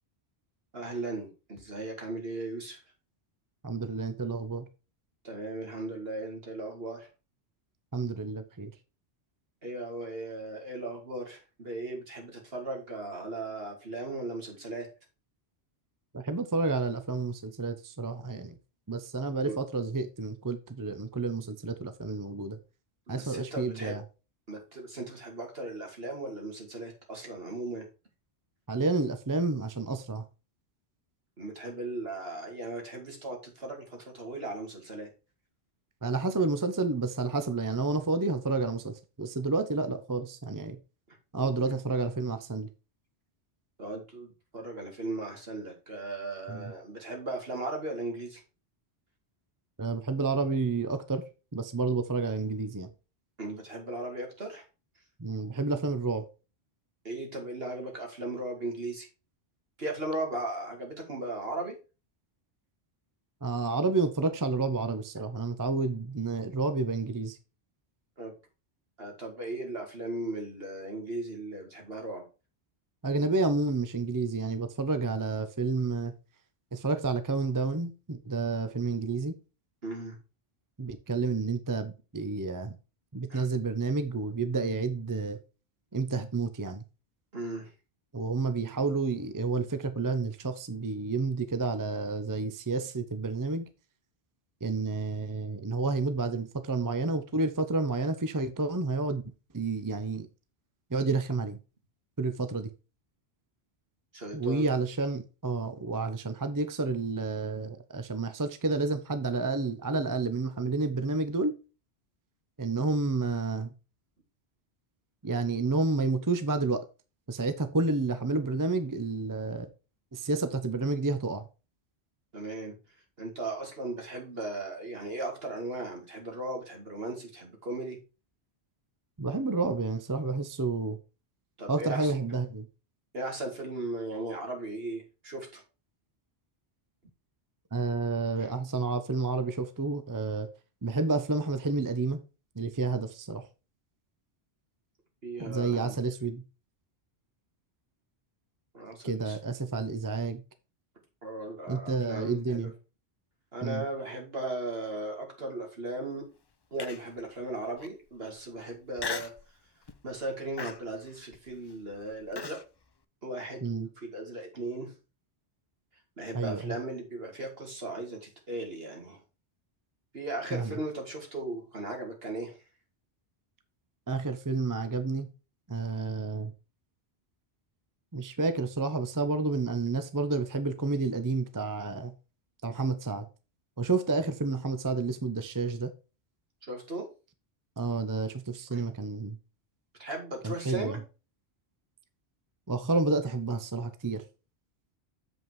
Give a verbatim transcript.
أهلا، ازيك؟ عامل ايه يا يوسف؟ الحمد لله، انت إيه الاخبار؟ تمام الحمد لله، انت ايه الأخبار؟ الحمد لله بخير. ايه هو ايه, ايه الأخبار؟ بإيه بتحب تتفرج على أفلام ولا مسلسلات؟ بحب اتفرج على الافلام والمسلسلات الصراحه يعني. بس انا بقالي م- فتره زهقت من كل من كل المسلسلات والافلام الموجوده. حاسس بس مبقاش انت فيه بتحب ابداع. بت- بس انت بتحب أكتر الأفلام ولا المسلسلات أصلا عموما؟ حاليا الافلام عشان اسرع. بتحب ال يعني ما بتحبش تقعد تتفرج لفترة طويلة على مسلسلات؟ على حسب المسلسل، بس على حسب، لا يعني لو انا فاضي هتفرج على مسلسل، بس دلوقتي لا لا خالص يعني. اقعد دلوقتي اتفرج على فيلم احسن لي. تقعد تتفرج على فيلم أحسن لك. مم. آه، بتحب أفلام عربي ولا إنجليزي؟ انا بحب العربي اكتر، بس برضه بتفرج على انجليزي يعني. بتحب العربي أكتر؟ مم. بحب الافلام الرعب. ايه طب ايه اللي عجبك أفلام رعب إنجليزي؟ في افلام رعب ع- عجبتك م- عربي؟ آه عربي ما اتفرجش على رعب عربي الصراحه، انا متعود ان الرعب يبقى انجليزي. أوكي. آه، طب ايه الافلام الانجليزي اللي بتحبها رعب؟ أجنبية عموما مش إنجليزي يعني. بتفرج على فيلم، اتفرجت على كاونت داون، ده فيلم إنجليزي. مم. بيتكلم إن أنت بي... بتنزل برنامج وبيبدأ يعد إمتى هتموت يعني. مم. وهما بيحاولوا ي... هو الفكرة كلها إن الشخص بيمضي كده على زي سياسة البرنامج، إن إن هو هيموت بعد الفترة المعينة، وطول الفترة المعينة في شيطان هيقعد ي- يعني يقعد يرخم عليه طول الفترة دي. شيطان طب. وعلشان اه وعلشان حد يكسر ال عشان ما يحصلش كده، لازم حد على الاقل على الاقل من محملين البرنامج دول انهم آه، يعني انهم ما يموتوش بعد الوقت. فساعتها كل اللي حملوا البرنامج ال- السياسة بتاعت البرنامج دي هتقع. تمام. انت اصلا بتحب آه، يعني ايه اكتر انواع؟ بتحب الرعب، بتحب الرومانسي، بتحب كوميدي؟ بحب الرعب يعني الصراحة، بحسه طب اكتر ايه حاجة احسن بحبها كده. ايه احسن فيلم يعني عربي ايه شفته؟ آه، احسن ع- فيلم عربي شفته، آه، بحب افلام احمد حلمي القديمة اللي فيها هدف الصراحة، فيها زي هد- عسل اسود عسل اسود. كده، اسف على الازعاج. انت آه، ايه افلام الدنيا؟ حلوه. انا بحب آه، اكتر الافلام، يعني بحب الافلام العربي، بس بحب آه، مثلا كريم عبد العزيز في الفيل آه، الازرق واحد مم. وفي الازرق اتنين. بحب ايوه ايوه افلام اللي بيبقى فيها قصة عايزة تتقال يعني. في اخر فاهمك. فيلم طب شفته كان عجبك كان ايه؟ اخر فيلم عجبني، آه مش فاكر الصراحه، بس انا برضو من الناس برضو اللي بتحب الكوميدي القديم بتاع بتاع محمد سعد. وشفت اخر فيلم محمد سعد اللي اسمه الدشاش ده. شفته؟ اه ده شفته في السينما، كان بتحب كان تروح حلو يعني. السينما؟ مؤخرا بدات احبها الصراحه كتير.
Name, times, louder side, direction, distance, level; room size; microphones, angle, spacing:
voice 1, 0.7-2.8 5.2-7.1 9.6-14.9 19.5-19.6 23.1-24.0 24.5-27.9 31.4-35.1 43.8-48.4 53.4-54.6 57.0-59.1 59.8-61.8 68.2-68.3 69.0-72.2 79.8-80.2 83.3-83.4 87.3-87.7 104.1-104.7 122.3-122.7 123.2-128.0 131.6-132.1 133.1-135.6 138.4-138.5 145.2-145.9 148.7-149.4 151.2-152.7 153.5-156.2 156.7-159.3 160.0-162.6 163.2-164.9 166.2-169.2 170.1-172.6 186.6-187.0 188.7-188.8 190.0-191.0, right 2 dB, 65° right, 2.7 m, -37 dB
voice 2, 3.6-4.6 7.9-8.7 16.1-18.5 18.9-22.6 23.1-24.0 28.7-30.2 36.0-40.8 41.3-42.7 46.5-46.7 49.8-51.2 51.5-52.9 55.2-56.3 63.4-67.4 73.0-76.1 76.7-79.3 80.8-82.8 83.1-85.4 85.9-86.8 88.1-93.6 94.6-99.2 99.5-100.3 100.9-101.6 102.2-102.7 104.3-111.5 112.6-113.7 115.2-116.9 117.3-119.7 120.1-121.4 129.2-131.0 131.7-132.7 137.7-140.5 140.8-142.2 142.6-143.5 145.4-146.4 149.0-150.4 151.7-152.7 153.6-153.8 163.6-163.9 166.3-166.8 170.5-170.8 174.1-175.3 175.7-176.5 178.1-182.1 182.6-183.3 183.8-185.9 187.8-189.4 190.4-191.0 192.7-194.2, right 3 dB, 20° right, 0.6 m, -30 dB
Human voice, 156.8-157.2 157.8-157.9 159.0-159.4 159.9-160.2 160.6-162.6, left 5 dB, 35° left, 0.4 m, -37 dB
7.5 x 5.4 x 4.7 m
omnidirectional pair, 1.1 m